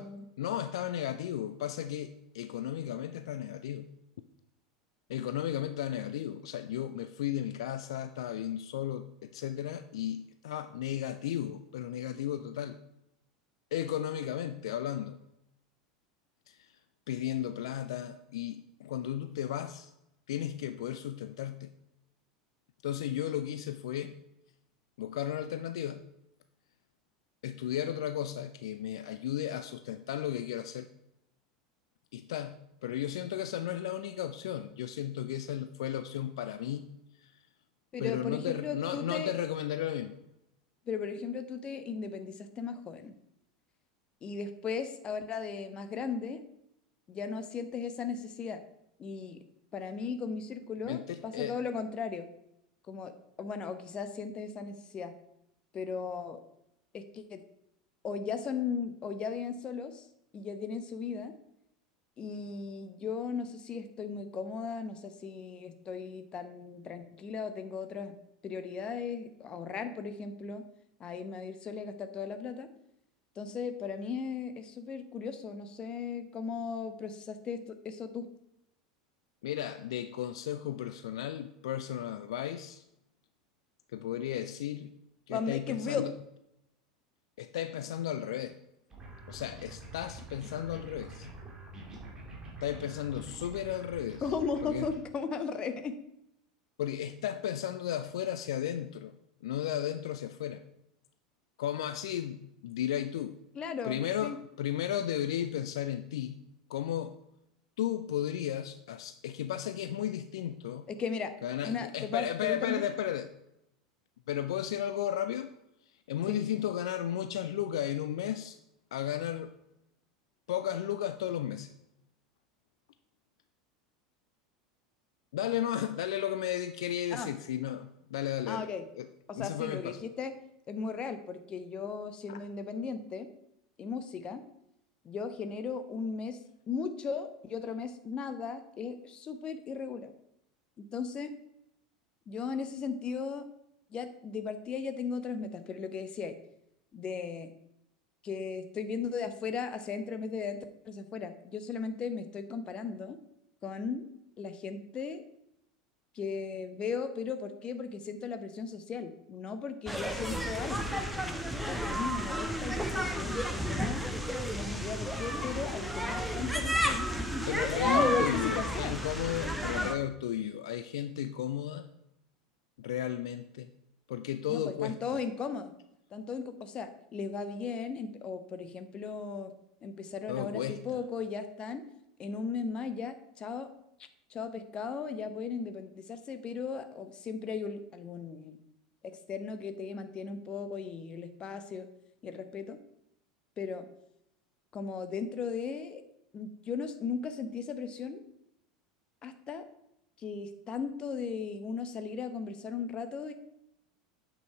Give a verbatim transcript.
No, estaba negativo. Pasa que económicamente estaba negativo. Económicamente estaba negativo. O sea, yo me fui de mi casa, estaba bien solo, etcétera, y estaba negativo, pero negativo total. Económicamente hablando. Pidiendo plata, y cuando tú te vas, tienes que poder sustentarte. Entonces yo lo que hice fue buscar una alternativa, estudiar otra cosa que me ayude a sustentar lo que quiero hacer. Y está. Pero yo siento que esa no es la única opción. Yo siento que esa fue la opción para mí. Pero, pero por no, ejemplo, te, no, no te... te recomendaría lo mismo. Pero por ejemplo, tú te independizaste más joven. Y después, ahora de más grande, ya no sientes esa necesidad. Y para mí, con mi círculo, Mente, pasa eh... todo lo contrario. Como, bueno, o quizás sientes esa necesidad. Pero es que o ya son, o ya viven solos y ya tienen su vida. Y yo no sé si estoy muy cómoda, no sé si estoy tan tranquila o tengo otras prioridades, ahorrar, por ejemplo, a irme a vivir sola y gastar toda la plata. Entonces, para mí es súper curioso, no sé cómo procesaste esto, eso tú. Mira, de consejo personal, personal advice, te podría decir que estáis pensando, estáis pensando al revés. O sea, estás pensando al revés. Estás pensando súper al revés. ¿Cómo? Porque, ¿Cómo al revés? Porque estás pensando de afuera hacia adentro, no de adentro hacia afuera. ¿Cómo así dirás tú? Claro. Primero, sí. primero deberías pensar en ti, cómo tú podrías... Es que pasa que es muy distinto. Es que mira... Ganar... Una... Espera, espera, espérate, espérate. ¿Pero puedo decir algo rápido? Es muy sí. distinto ganar muchas lucas en un mes a ganar pocas lucas todos los meses. Dale, no, dale lo que me quería decir, ah. si no, dale, dale. Ah, ok. O sea, sí, lo que dijiste es muy real, porque yo siendo independiente y música, yo genero un mes mucho y otro mes nada, es súper irregular. Entonces, yo en ese sentido, ya de partida ya tengo otras metas, pero lo que decía de que estoy viendo de afuera hacia adentro en vez de adentro hacia afuera, yo solamente me estoy comparando con la gente que veo, pero ¿por qué? Porque siento la presión social, no porque yo siento algo. Tuyo. Hay gente cómoda realmente, porque todo no, pues, están todos incómodos, están todos incómodos, o sea, les va bien, o por ejemplo empezaron todo ahora cuesta. Hace poco y ya están en un mes más ya, chao. Chao pescado, ya pueden independizarse, pero siempre hay un, algún externo que te mantiene un poco y el espacio y el respeto. Pero como dentro de... Yo no, nunca sentí esa presión hasta que es tanto de uno salir a conversar un rato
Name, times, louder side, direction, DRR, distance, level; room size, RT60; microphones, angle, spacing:
voice 1, 0.4-3.9 5.1-12.8 13.7-15.2 16.5-16.7 17.1-19.9 20.3-21.7 22.8-24.1 25.0-26.0 27.4-30.9 32.1-36.9 37.2-37.3 38.0-40.2 50.8-51.6 79.4-82.8 83.9-84.9 85.3-86.1 87.4-88.6 89.3-91.3 92.6-94.2 94.6-94.9 96.8-99.1 99.4-100.6 101.6-103.4 103.8-106.4 106.7-107.2 107.8-110.8 111.4-113.3 114.3-115.5 116.1-118.6 118.9-119.5 120.5-121.7 125.3-128.7 129.0-129.1 129.3-130.0 132.3-132.4 167.5-171.9 172.8-173.7 174.1-175.2 180.3-181.0, left 11 dB, 65° left, 11 dB, 0.4 m, -34 dB
voice 2, 37.9-39.3 40.9-43.1 44.2-46.4 47.1-48.6 49.0-49.4 49.7-52.3 52.9-53.1 53.4-55.1 55.7-56.4 56.9-57.4 58.0-60.1 60.3-61.3 62.2-68.2 68.4-70.6 71.0-72.7 73.4-78.3 85.3-86.1 94.2-95.9 103.5-104.4 110.9-111.3 111.6-112.8 116.3-116.4 127.1-127.3 128.5-128.8 129.3-130.3 130.7-133.3 133.8-134.4 135.0-136.4 136.7-140.1 140.8-141.3 142.3-143.5 143.9-146.3 146.9-147.5 148.2-153.2 153.6-154.1 154.4-155.2 156.1-164.0 164.4-167.1 167.8-168.9 174.5-175.7 176.1-179.5 179.8-181.8 182.2-183.7 184.3-188.6 189.0-191.9 192.2-192.8 193.6-193.9 194.7-196.0 196.3-198.2 199.2-199.6 200.2-203.3, left 5 dB, 30° left, 9 dB, 0.9 m, -37 dB
sound 1, 88.9-95.0, right 1 dB, 20° right, 2.8 m, -46 dB
sound 2, 159.9-169.9, equal, ahead, 1.0 m, -32 dB
8.2 x 6.1 x 4.6 m, 0.83 s
figure-of-eight pair, 80°, 3 cm